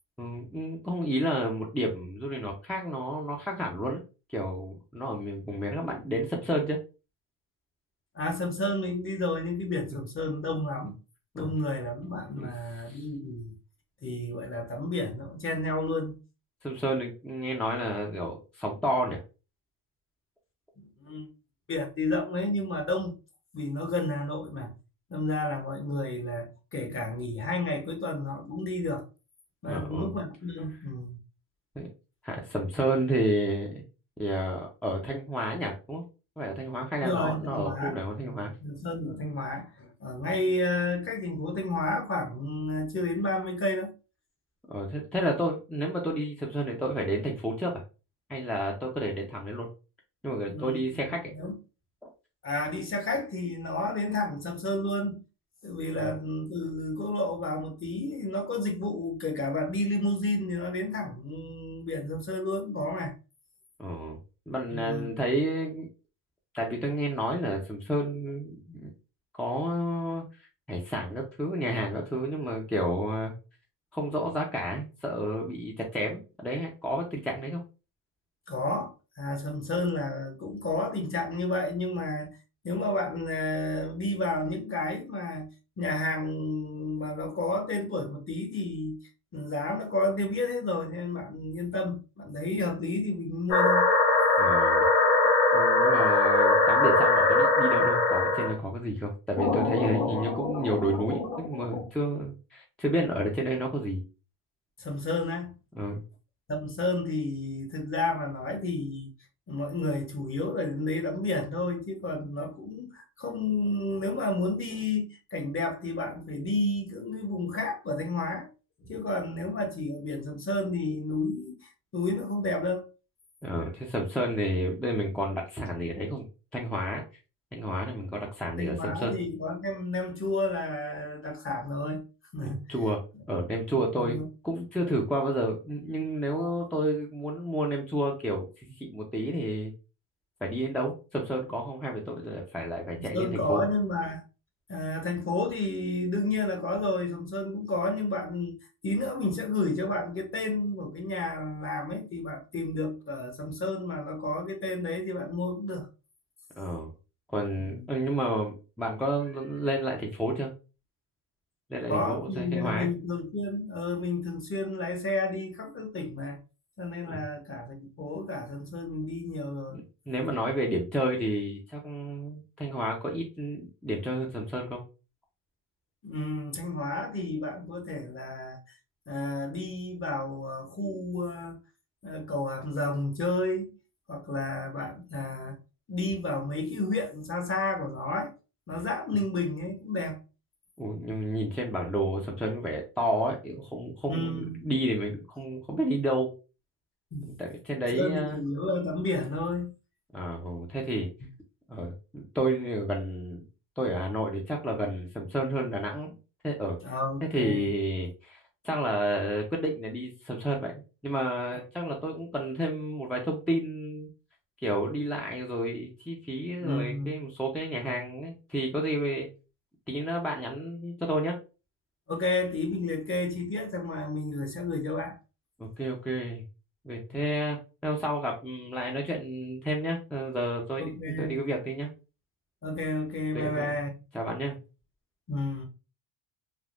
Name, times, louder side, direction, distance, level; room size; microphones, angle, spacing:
voice 1, 0.2-4.0 4.3-6.8 11.4-11.5 12.4-12.5 12.9-13.0 16.6-19.2 29.7-30.1 31.8-31.9 32.2-33.8 34.2-36.0 36.4-38.5 44.7-47.8 48.3-49.7 50.2-51.3 52.0-52.1 55.9-56.1 63.8-64.2 64.5-65.9 66.5-68.9 69.4-70.2 70.7-73.3 73.9-77.6 94.4-94.9 95.5-104.0 105.7-106.0 123.4-126.3 126.5-127.0 127.5-129.2 132.4-133.0 133.3-134.2 134.4-139.7 140.4-143.6 156.6-156.9 157.3-160.5 161.7-162.9 167.1-167.2 169.7-174.8 190.8-196.3 197.2-198.4 200.1-201.1 201.7-203.4 203.8-206.2 206.4-206.8 207.3-208.4 208.6-210.7 211.0-214.1 214.6-219.3 219.9-221.4 225.6-226.4 226.8-227.6 227.8-231.9 233.3-233.7 234.1-234.6, right 1 dB, ahead, 0.6 m, -31 dB
voice 2, 8.1-10.9 11.3-13.5 14.0-16.2 20.8-21.3 21.7-23.1 23.5-24.7 25.1-29.0 29.6-31.2 37.0-38.3 38.6-43.9 50.4-51.6 52.4-55.2 55.6-63.1 64.7-65.1 78.5-82.3 82.6-85.5 85.8-89.0 89.3-93.9 104.8-105.6 106.5-109.1 109.5-118.5 118.8-122.8 128.6-132.0 132.3-132.7 133.7-134.3 136.4-136.5 143.0-144.2 144.7-148.6 148.8-155.9 157.6-157.9 161.9-166.4 166.8-169.8 176.0-178.8 179.1-181.6 182.0-183.7 184.1-185.6 185.9-188.3 188.7-190.2 194.1-194.6 197.1-197.4 198.0-199.7 206.8-207.7 216.6-217.2 222.1-225.2 227.1-227.2 230.8-231.4 232.6-233.9 235.3-235.6, left 2 dB, 25° left, 0.9 m, -31 dB
sound 1, 93.5-98.5 99.4-101.8, left 3 dB, 85° left, 1.2 m, -22 dB
3.5 x 2.3 x 2.4 m
supercardioid pair, 100°, 46 cm